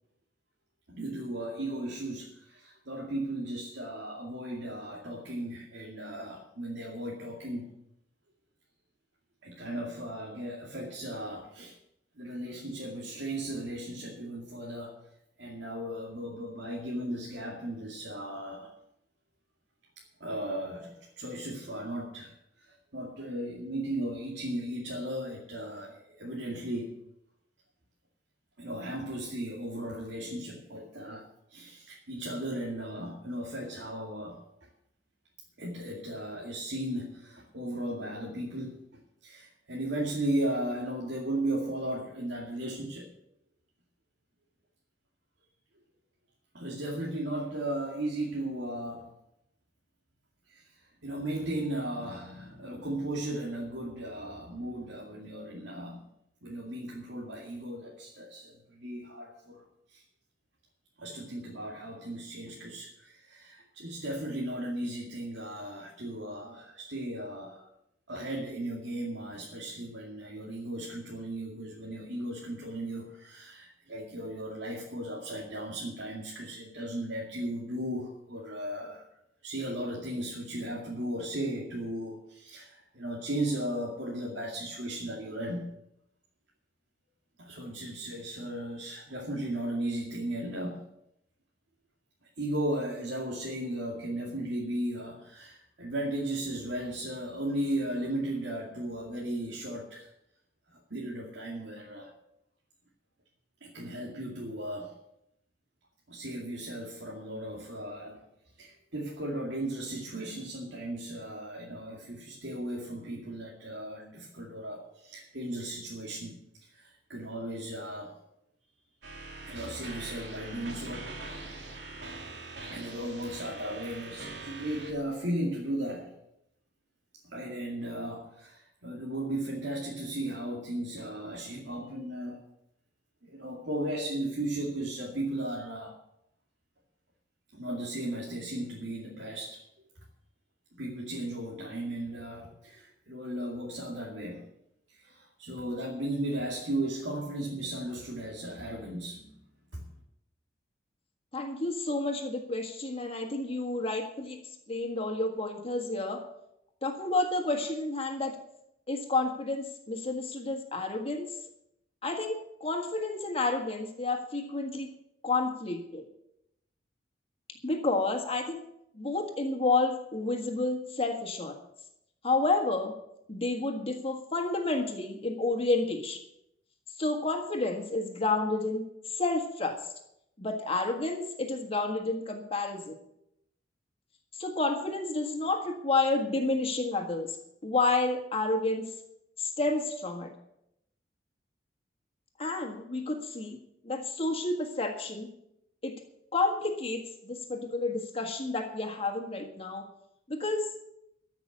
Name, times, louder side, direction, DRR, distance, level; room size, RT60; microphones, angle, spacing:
voice 1, 0.9-7.7 9.4-11.8 12.2-15.0 15.4-18.7 20.2-27.0 28.6-34.7 35.6-38.8 39.2-43.1 46.5-49.1 50.5-56.0 56.4-60.0 61.0-67.7 68.1-79.1 79.4-85.7 87.4-90.9 92.4-100.1 100.7-102.1 103.6-105.0 106.1-108.2 108.6-118.2 119.4-121.1 122.6-126.2 127.2-132.4 133.2-136.0 137.5-139.6 140.7-144.4 144.9-149.4 149.7-149.8, right 1 dB, 85° right, -3 dB, 2.4 m, -36 dB
sound 1, 119.0-124.9, right 3 dB, 70° right, 2.7 m, -43 dB
voice 2, 151.3-154.4 154.7-156.2 156.8-158.3 158.9-161.3 162.0-164.9 165.2-166.1 167.6-168.6 169.0-171.5 172.2-172.9 173.3-176.2 177.0-178.8 179.2-179.8 180.4-182.9 184.4-187.3 187.6-188.9 189.4-190.3 192.4-193.6 193.8-195.3 195.8-195.9 196.3-199.8 200.3-200.6, left 3 dB, 35° left, 3 dB, 1.6 m, -30 dB
14.0 x 6.1 x 9.6 m, 0.79 s
head